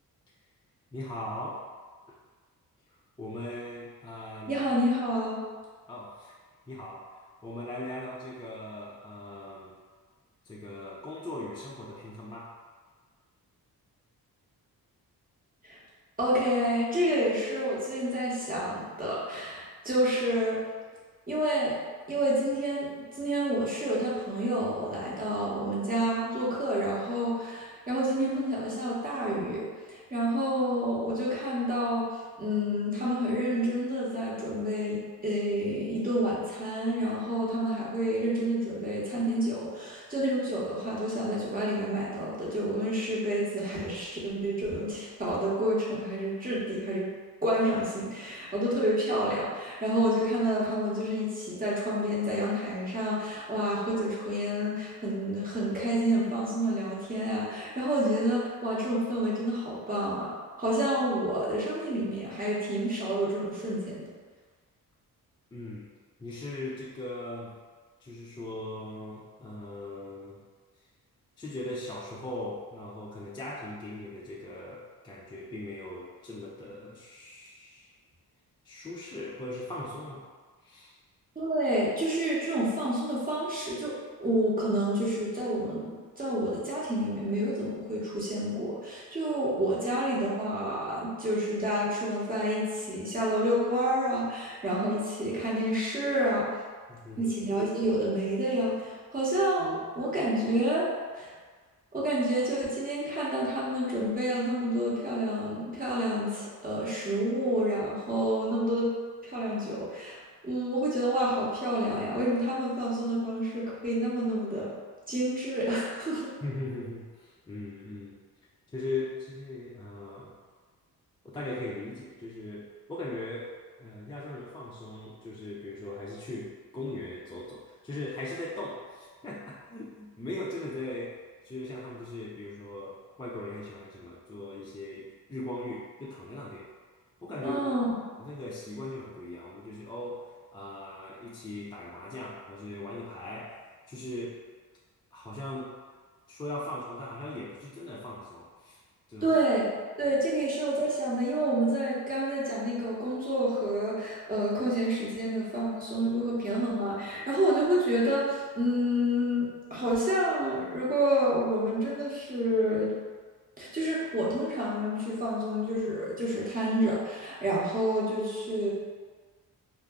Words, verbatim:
你好，我们嗯，你好，你好。哦，你好，我们来聊聊这个呃，这个工作与生活的平衡吧。OK，这个也是我最近在想的，就是因为因为今天今天我室友他朋友来到我们家做客，然后然后今天碰巧又下了大雨，然后我就看到嗯他们很认真的在准备呃一顿晚餐，然后他们还会认真的准备餐前酒，就那种酒的话，就像在酒吧里面买到的，就无论是杯子还是那种调的过程，还是质地，还是观赏性，然后都特别漂亮。然后我就看到他们就是一起在窗边，在阳台上，哇，喝酒抽烟，很很开心、很放松的聊天呀、然后我觉得，哇，这种氛围真的好棒啊！好像我的生命里面还挺少有这种瞬间的。嗯，你是这个，就是说，嗯、是觉得小时候，然后可能家庭给你的这个感觉并没有这么的舒舒适或者是放松吗？对，就是这种放松的方式，就我可能就是在我们在我的家庭里面没有怎么会出现过。就我家里的话，就是大家吃完饭一起下楼遛弯儿啊，然后一起看电视啊，一起嗯聊一些有的没的呀。好像我感觉。我感觉就今天看到他们准备了那么多漂亮漂亮呃食物，然后那么多漂亮酒，嗯，我会觉得哇，好漂亮呀！为什么他们放松的方式可以那么那么的精致呀？嗯嗯，就是就是呃。我大概可以理解，就是我感觉，呃，亚洲人放松，就是比如说还是去公园走走，就是还是在动，没有真的在，就是像他们就是比如说外国人很喜欢什么做一些日光浴，就躺在那边，我感觉嗯，那个习惯就很不一样，我们就是哦，啊、一起打个麻将，或是玩个牌，就是好像说要放松，但好像也不是真的放松，这种感觉。对对，这个也是我在想的，因为我们在刚刚在讲那个工作和呃空闲时间的放松如何平衡嘛，然后我就会觉得，嗯，好像如果我们真的是。就是我通常去放松，就是就是瘫着，然后就去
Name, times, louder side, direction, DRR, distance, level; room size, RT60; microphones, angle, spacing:
voice 1, 0.9-1.7 3.2-4.7 5.9-6.3 6.7-9.8 10.4-12.5 65.5-65.9 66.2-67.5 68.0-70.4 71.4-77.9 78.6-80.2 80.6-80.9 96.9-97.4 116.4-118.1 118.7-120.4 121.2-123.5 123.8-131.2 131.4-136.7 137.2-137.7 138.2-144.4 145.1-145.7 146.3-148.8 149.1-149.4, left 2 dB, 15° left, -5 dB, 0.3 m, -39 dB
voice 2, 4.5-5.4 15.6-15.8 16.2-20.6 21.3-21.8 22.1-22.9 23.2-32.1 32.4-35.0 35.2-47.1 47.4-60.3 60.6-64.1 81.4-83.9 84.2-85.9 86.2-96.4 97.2-100.8 101.1-101.3 101.9-108.9 109.2-114.7 115.1-116.2 137.4-137.9 149.2-149.7 150.0-162.9 163.6-168.7, equal, 20° right, -6 dB, 0.9 m, -29 dB
2.2 x 2.0 x 3.5 m, 1.5 s
cardioid pair, 80°, 38 cm